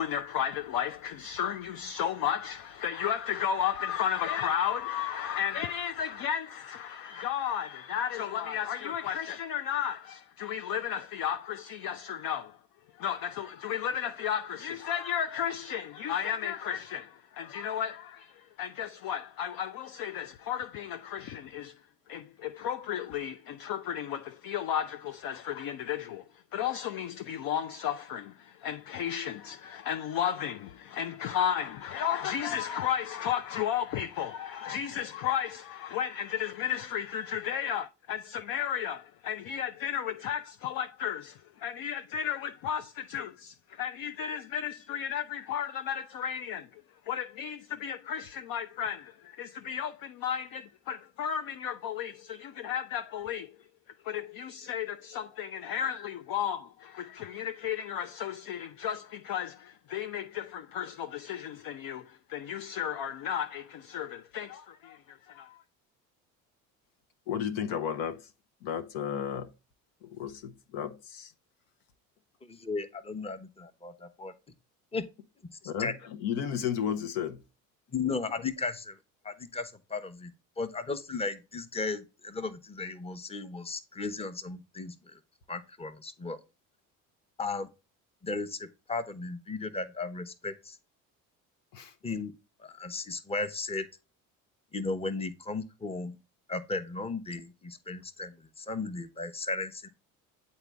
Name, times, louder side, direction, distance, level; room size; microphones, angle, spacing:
voice 1, 0.0-12.5 13.0-17.1 17.4-18.3 18.6-21.7 22.1-26.2 26.5-28.3 28.6-41.3 41.6-46.7 47.1-53.5 54.1-62.0 62.3-65.0 65.4-65.5, left 9 dB, 55° left, 0.6 m, -33 dB
voice 2, 67.3-68.3 68.6-69.5 70.0-71.3 75.6-77.4 91.7-91.9, left 8 dB, 75° left, 0.9 m, -33 dB
voice 3, 72.4-74.3 74.9-75.0 75.8-75.9 77.9-79.0 79.2-80.3 80.6-85.1 85.5-86.4 87.4-87.7 88.2-90.8 92.0-92.3 92.6-93.8 94.7-96.2 96.5-99.9, left 3 dB, 15° left, 0.8 m, -35 dB
8.0 x 4.2 x 3.4 m
hypercardioid pair, 65°, 41 cm